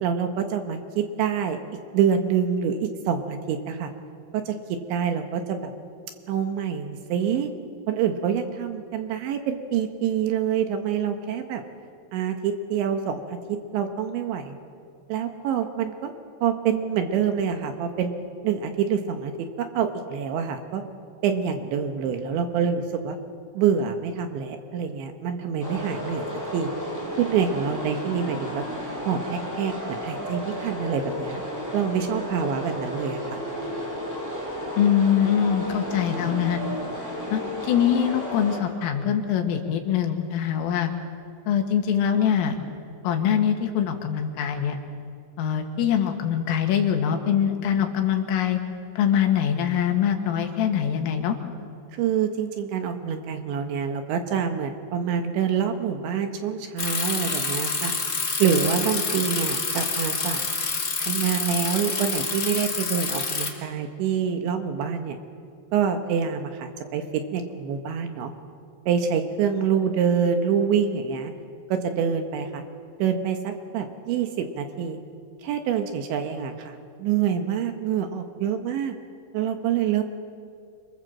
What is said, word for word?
แล้วเราก็จะมาคิดได้อีกเดือนหนึ่งหรืออีกสองอาทิตย์อะค่ะก็จะคิดได้เราก็จะแบบเอาใหม่สิคนอื่นเขายังทำกันได้เป็นปีๆเลยทำไมเราแค่แบบอาทิตย์เดียวสององอาทิตย์เราต้องไม่ไหวแล้วพอมันก็พอเป็นเหมือนเดิมเลยอะค่ะพอเป็นหนึ่งอาทิตย์หรือสององอาทิตย์ก็เอาอีกแล้วอะค่ะก็เป็นอย่างเดิมเลยแล้วเราก็เลยรู้สึกว่าเบื่อไม่ทำแล้วอะไรเงี้ยมันทำไมไม่หายเหนื่อยสักทีคือเหนื่อยของเราในที่นี้หมายถึงว่า หอบแฮกๆเหมือนหายใจไม่ทันอะไรแบบเนี้ยเราไม่ชอบภาวะแบบนั้นเลยอะค่ะ อืมเข้าใจแล้วนะคะแล้วทีนี้รบกวนสอบถามเพิ่มเติมอีกนิดหนึ่งนะคะว่าเออจริงๆแล้วเนี่ยก่อนหน้าเนี้ยที่คุณออกกำลังกายเนี่ยเอ่อที่ยังออกกำลังกายได้อยู่เนาะเป็นการออกกำลังกายประมาณไหนนะคะมากน้อยแค่ไหนยังไงเนาะคือจริงๆการออกกำลังกายของเราเนี่ยเราก็จะเหมือนประมาณเดินรอบหมู่บ้านช่วงเช้าอะไรแบบเนี้ยค่ะหรือว่าบางทีเนี่ยกลับมาจากทำงานแล้ววันไหนที่ไม่ได้ไปเดินออกกำลังกายที่รอบหมู่บ้านเนี่ยก็พยายามอะค่ะจะไปฟิตเนสของหมู่บ้านเนาะไปใช้เครื่องลู่เดินลู่วิ่งอย่างเงี้ยก็จะเดินไปค่ะเดินไปสักแบบยี่สิบนาทีแค่เดินเฉยๆเองอะค่ะเหนื่อยมากเหงื่อออกเยอะมากแล้วเราก็เลยเริ่ม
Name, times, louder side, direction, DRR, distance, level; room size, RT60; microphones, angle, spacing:
voice 1, 0.0-1.6 1.9-3.9 4.3-5.7 6.3-7.5 7.9-11.6 12.1-14.5 15.1-16.1 16.4-18.1 18.4-19.3 19.6-20.8 21.2-23.2 23.5-26.3 26.5-26.7 27.2-28.6 29.0-31.4 31.7-33.4 51.9-57.9 58.4-60.5 61.0-65.2 65.7-68.3 68.9-71.3 71.7-72.6 73.0-75.0 75.4-79.0 79.3-80.0, right 7 dB, 70° right, 6 dB, 3.3 m, -26 dB
sound 1, 25.6-38.6, equal, 5° right, 5.9 m, -33 dB
voice 2, 34.8-36.6 37.3-40.9 41.5-42.6 43.0-44.8 45.4-48.6 49.0-51.4, left 9 dB, 80° left, 4 dB, 4.4 m, -23 dB
Bicycle, 56.8-63.5, left 4 dB, 55° left, 0.9 m, -27 dB
28.0 x 24.5 x 7.6 m, 2.3 s
omnidirectional pair, 5.8 m